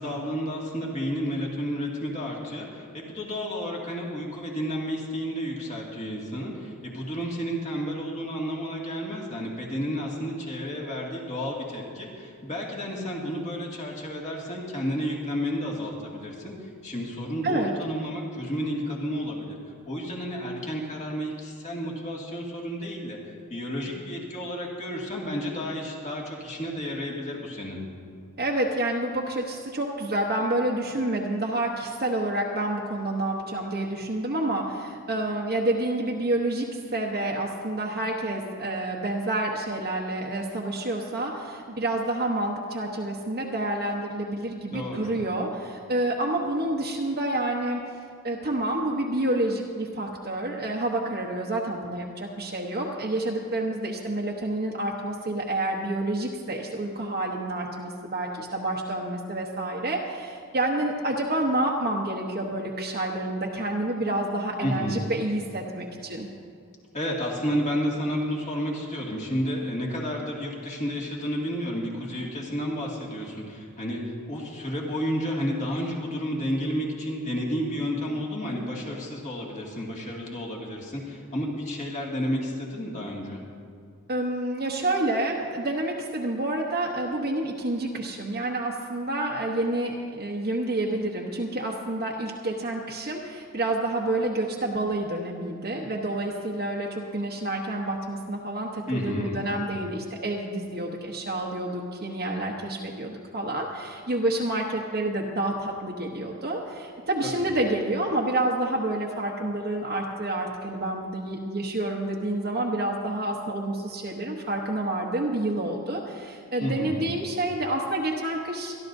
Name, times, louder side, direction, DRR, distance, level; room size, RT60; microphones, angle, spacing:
voice 1, 0.0-16.5 16.8-19.6 19.9-23.2 23.5-27.8 44.7-45.2 64.6-65.0 66.9-83.4 98.9-99.4 107.2-107.5 116.6-117.1, equal, 30° left, -2 dB, 2.1 m, -31 dB
voice 2, 28.4-47.8 48.2-66.3 84.1-118.7, right 1 dB, 45° right, -1 dB, 1.0 m, -28 dB
25.0 x 12.0 x 2.7 m, 2.3 s
head